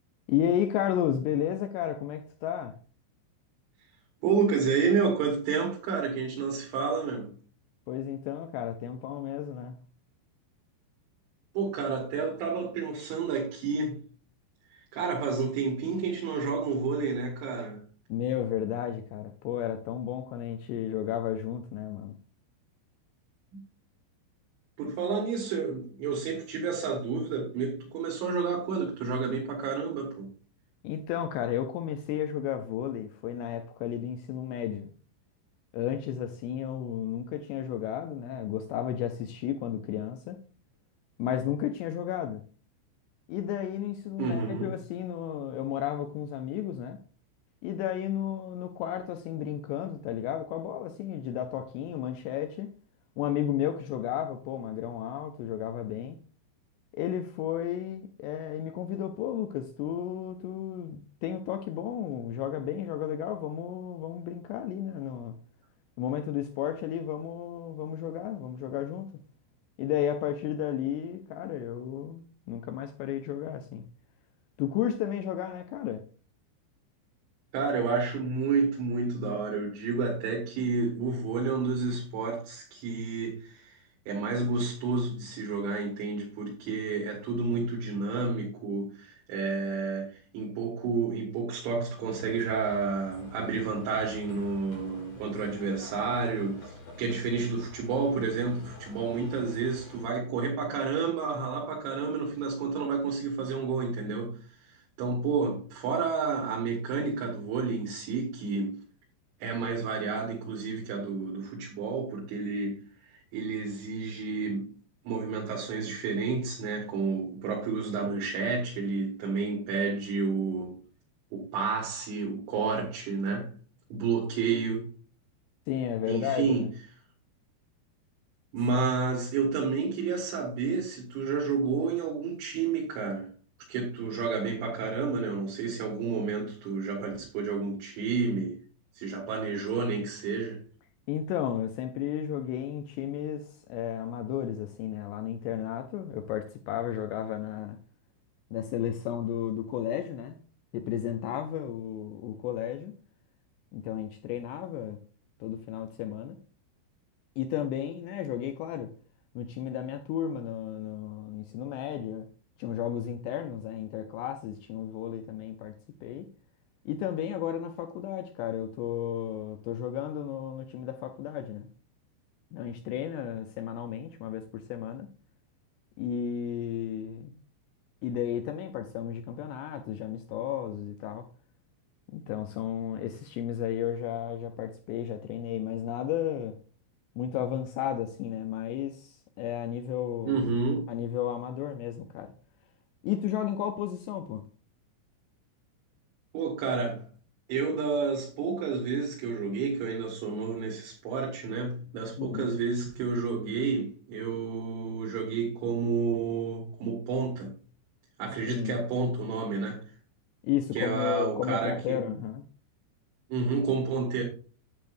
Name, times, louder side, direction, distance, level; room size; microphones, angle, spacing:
voice 1, 0.3-2.8 7.9-9.8 18.1-22.2 30.8-34.9 35.7-40.4 41.2-42.4 43.3-47.0 47.6-52.7 53.2-56.2 56.9-65.4 66.0-69.1 69.8-73.9 74.6-76.1 125.7-126.7 139.1-139.2 141.1-147.8 148.5-150.4 150.7-152.9 153.7-155.0 155.4-156.4 157.4-158.9 159.4-162.3 162.6-165.7 166.0-166.3 166.9-171.7 172.5-175.1 176.0-177.4 178.0-181.3 182.1-186.6 187.2-190.4 190.9-192.3 193.0-194.4 202.2-202.6 208.5-208.8 210.4-212.5, left 10 dB, 80° left, 2.6 m, -33 dB
voice 2, 4.2-7.3 11.6-14.0 14.9-17.8 23.5-23.6 24.8-30.3 44.2-44.7 77.5-108.8 109.4-112.8 113.1-114.7 115.1-120.8 121.3-123.6 123.9-124.9 126.1-126.7 128.5-133.3 133.7-138.6 138.9-140.6 190.3-190.9 196.3-197.1 197.5-207.6 208.2-209.9 210.8-212.1 213.3-214.2, right 5 dB, 85° right, 4.2 m, -30 dB
sound 1, 92.0-100.1, left 1 dB, 45° left, 5.1 m, -48 dB
10.5 x 8.5 x 2.6 m
omnidirectional pair, 5.3 m